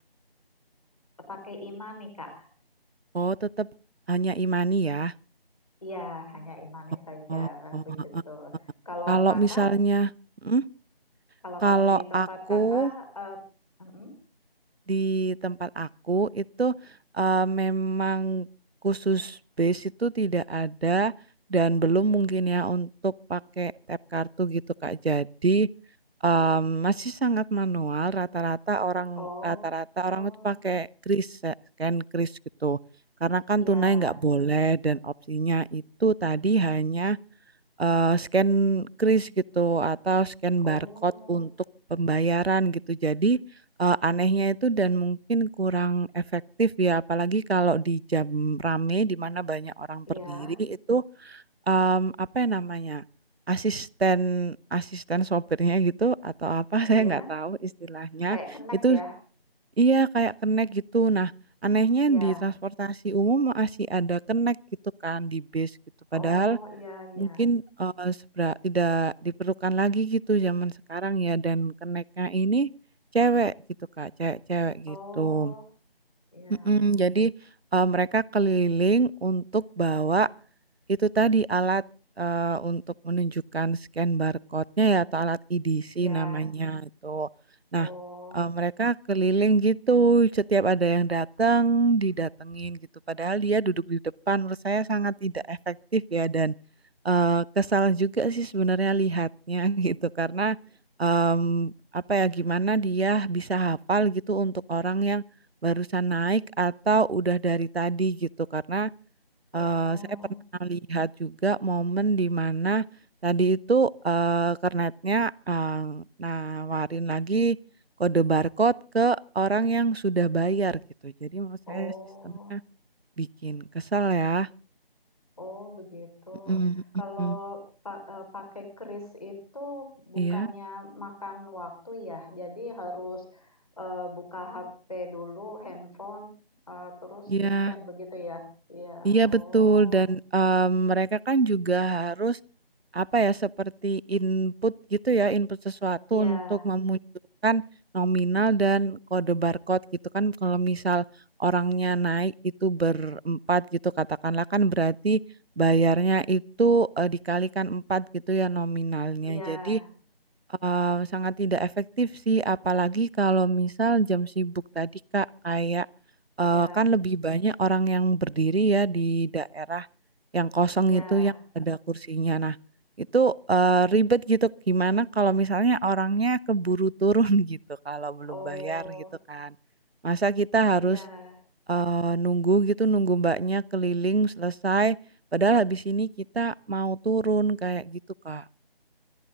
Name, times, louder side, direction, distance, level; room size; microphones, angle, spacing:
voice 1, 1.3-2.5 5.8-9.8 11.4-13.4 13.8-14.1 29.2-29.7 30.1-30.6 33.6-34.2 40.6-41.5 50.1-50.5 56.9-57.3 58.3-59.1 62.1-62.4 66.1-67.4 74.9-75.6 76.3-77.0 85.9-86.5 87.8-88.4 109.5-110.4 121.7-122.5 125.4-126.6 127.0-136.3 136.7-140.0 146.1-146.6 159.2-159.9 166.4-166.9 170.9-171.4 178.3-179.1 180.7-181.4, left 2 dB, 40° left, 5.1 m, -40 dB
voice 2, 3.1-3.7 4.1-5.1 7.3-7.8 8.1-8.2 9.1-10.1 10.4-10.6 11.6-12.9 14.9-16.8 17.1-18.5 18.8-21.1 21.5-25.7 26.2-32.3 32.6-32.8 33.2-37.2 37.8-41.5 41.9-43.4 43.8-53.0 53.5-58.4 58.7-59.0 59.8-61.3 61.6-64.6 65.0-65.7 66.1-66.6 67.2-72.7 73.1-73.5 74.0-75.5 76.5-77.3 77.7-80.3 80.9-81.8 82.2-87.3 87.7-87.9 88.3-92.8 93.1-94.0 94.3-96.5 97.0-100.6 101.0-105.2 105.6-108.9 109.5-110.2 110.6-112.8 113.2-117.6 118.0-121.9 122.2-122.6 123.2-124.5 126.5-126.8 127.2-127.4 130.2-130.5 137.3-137.7 139.0-142.4 142.9-147.0 147.4-147.6 147.9-149.8 150.1-151.0 151.4-152.3 152.6-155.2 155.6-159.8 160.6-165.9 166.4-169.9 170.3-172.6 173.0-177.6 177.9-178.8 179.3-179.5 180.0-181.0 181.7-185.0 185.3-188.0 188.2-188.4, right 4 dB, 85° right, 0.7 m, -25 dB
26.0 x 10.5 x 3.9 m
figure-of-eight pair, 165°, 30 cm